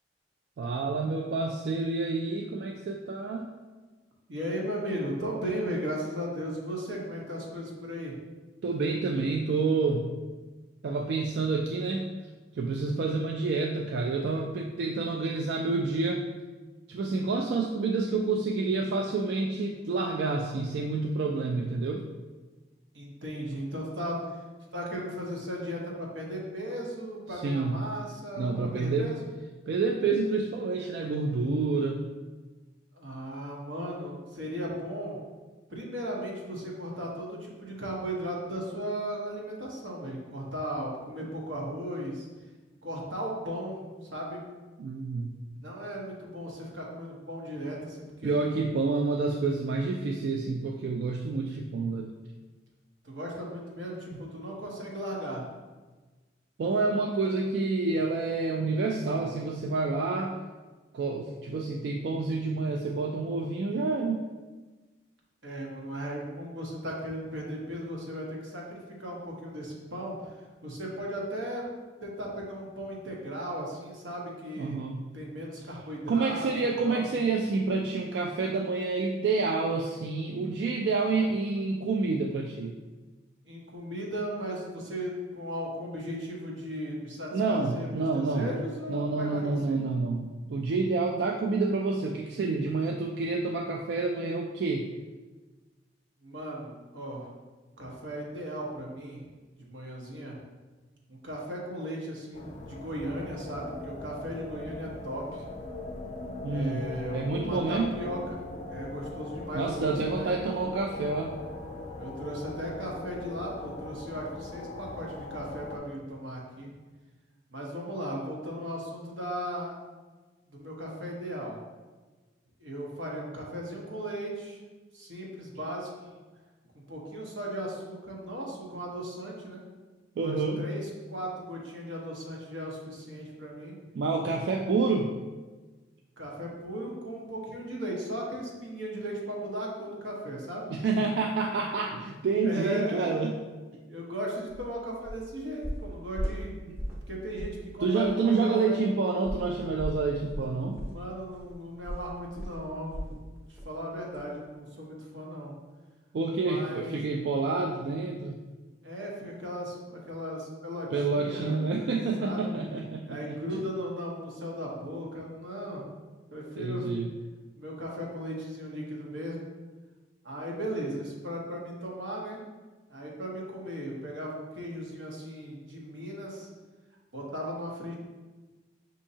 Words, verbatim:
Fala, meu parceiro, e aí, como é que você tá? E aí, meu amigo? Tô bem, velho, graças a Deus. E você, como é que tá as coisas por aí? Tô bem também, tô. Tava pensando aqui, né, que eu preciso fazer uma dieta, cara. Eu tava pe- tentando organizar meu dia. Tipo assim, quais são as comidas que eu conseguiria facilmente largar, assim, sem muito problema, entendeu? Entendi. Então, tu tá, tu tá querendo fazer essa dieta pra perder peso, pra ganhar Sim. massa, Não, pra comer perder, mesmo? perder peso principalmente, né, gordura. Ah, mano, seria bom, primeiramente, você cortar todo tipo de carboidrato da sua alimentação, velho. Cortar, comer pouco arroz, cortar o pão, sabe? Uhum. Não é muito bom você ficar comendo pão direto, assim, porque Pior que pão é uma das coisas mais difíceis, assim, porque eu gosto muito de pão, velho. tu gosta muito mesmo, tipo, tu não consegue largar. Pão é uma coisa que ela é universal, assim, você vai lá, co- tipo assim, tem pãozinho de manhã, você bota um ovinho, já é. É, mano, mas aí como você tá querendo perder peso, você vai ter que sacrificar um pouquinho desse pão. Você pode até tentar pegar um pão integral, assim, sabe? Que Aham. tem menos Como é que carboidrato e seria, como é que tal. seria assim pra ti um café da manhã ideal, assim, o dia ideal em, em comida pra ti? Em comida, mas você com, al- com o objetivo de me Não, satisfazer meus não, não, desejos não, ou não, para não, não, não, emagrecer? não, não. O dia ideal da comida pra você, o que que seria? De manhã tu queria tomar café da manhã o quê? Mano, ó, o café é ideal pra mim de manhãzinha. Um café com leite, assim, de Goiânia, sabe? Porque o café de Goiânia é top. Hum, É é muito uma bom mesmo? tapioca. É gostoso demais. Eu Nossa, dá trouxe até vontade de até. tomar um café, ó. Eu trouxe até café de lá, pô. Eu trouxe, eu acho que seis pacotes de café para mim tomar aqui. Mas vamos lá, voltando ao assunto da, do meu café ideal. Eu faria um cafezinho com leite, simples, básico, com, com um pouquinho só de açúcar. Não açúcar, um adoçante, né? Umas Uhum. três, quatro gotinhas de adoçante já é o suficiente para mim. Mas o café puro? Café puro com um pouquinho de leite. Só aqueles pinguinhos de leite para mudar a cor do café, sabe? Entendi, É, cara. eu gosto de tomar café desse jeito, pô. Não gosto de. Porque tem gente que Tu, joga, tu não compara joga leite café. em pó, não? Tu não acha melhor usar leite em pó, não? Mano, não, não me amarro muito, não. Eu não- Te falar a verdade, não sou muito fã, não. Porque fica Mas. empolado dentro, É, fica aquelas, aquelas pelotinha, pelotinhas, né? sabe? Aí gruda no, na- no céu da boca. Não, prefiro Entendi. meu café com leitezinho líquido mesmo. Aí, beleza. Isso pra, pra me tomar, né? Aí, pra me comer, eu pegava um queijozinho assim de Minas, botava numa frigideira.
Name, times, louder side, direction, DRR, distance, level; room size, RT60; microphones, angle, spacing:
voice 1, 0.6-3.5 8.6-10.1 10.8-12.1 12.5-16.2 16.9-22.0 27.4-27.7 28.4-29.1 29.7-32.0 44.8-45.4 48.2-52.1 56.6-60.4 60.9-64.2 74.6-75.0 76.1-82.7 87.3-88.5 88.9-94.9 106.4-106.8 107.1-107.9 109.5-111.3 130.2-130.6 133.9-135.1 140.7-143.3 146.7-146.8 147.8-150.8 156.1-158.4 160.9-163.4 166.6-167.1, right 3 dB, 65° right, 1 dB, 0.3 m, -28 dB
voice 2, 4.3-8.2 22.9-24.4 24.7-29.3 32.9-35.2 35.7-42.3 42.8-44.4 45.6-48.5 53.0-55.5 65.4-71.7 72.0-74.8 75.1-76.5 76.8-77.1 83.4-89.8 96.2-97.3 97.8-99.3 99.6-100.4 101.1-105.5 106.5-108.4 108.7-110.4 112.0-116.7 117.5-119.7 120.5-121.6 122.6-124.6 124.9-126.1 126.9-129.6 130.2-133.8 136.2-140.7 142.4-143.1 143.8-146.7 147.1-148.8 150.9-153.1 153.5-155.5 156.4-157.0 158.8-161.7 162.2-162.5 163.0-165.9 166.3-166.9 167.5-169.5 170.2-172.4 172.9-176.5 177.1-178.0, equal, 90° right, -2 dB, 1.0 m, -36 dB
sound 1, 102.3-115.8, left 2 dB, 40° left, 0.4 m, -40 dB
sound 2, 144.5-144.7 145.0-145.3 145.6-147.1 147.4-147.6 148.0-148.1 149.2-153.2 153.6-153.8 154.1-154.2, equal, 10° right, 0.6 m, -36 dB
6.2 x 2.7 x 2.7 m, 1.3 s
head